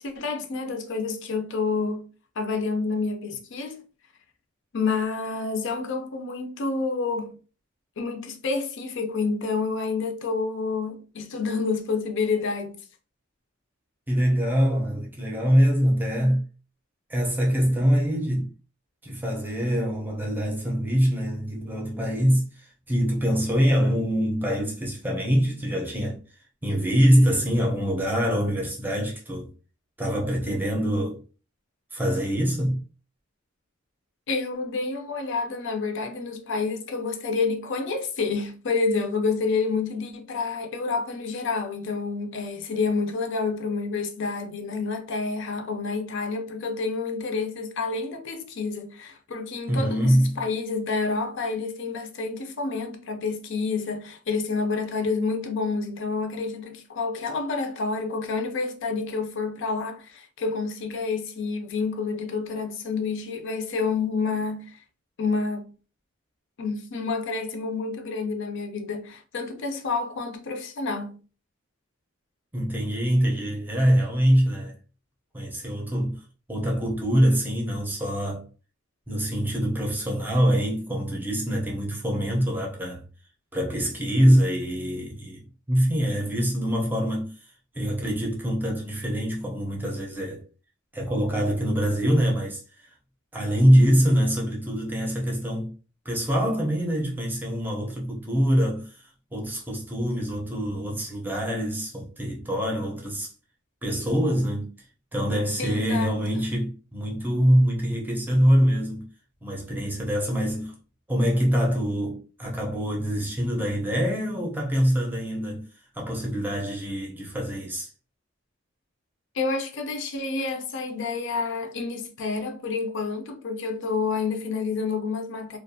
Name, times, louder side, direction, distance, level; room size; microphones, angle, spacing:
voice 1, 0.0-2.1 2.4-3.8 4.7-7.4 8.0-12.8 34.3-64.8 65.2-65.7 66.6-71.1 105.6-106.2 119.3-125.6, left 4 dB, 60° left, 0.5 m, -29 dB
voice 2, 14.1-16.4 17.1-18.5 19.0-26.2 26.6-29.5 30.0-31.2 31.9-32.8 49.7-50.4 72.5-74.7 75.3-76.2 76.5-78.4 79.1-83.1 83.5-87.3 87.7-90.4 90.9-92.6 93.3-95.7 96.0-99.0 99.3-103.3 103.8-104.7 105.1-109.1 109.4-110.8 111.1-115.6 115.9-117.9, equal, 10° right, 0.6 m, -24 dB
2.5 x 2.2 x 2.6 m
head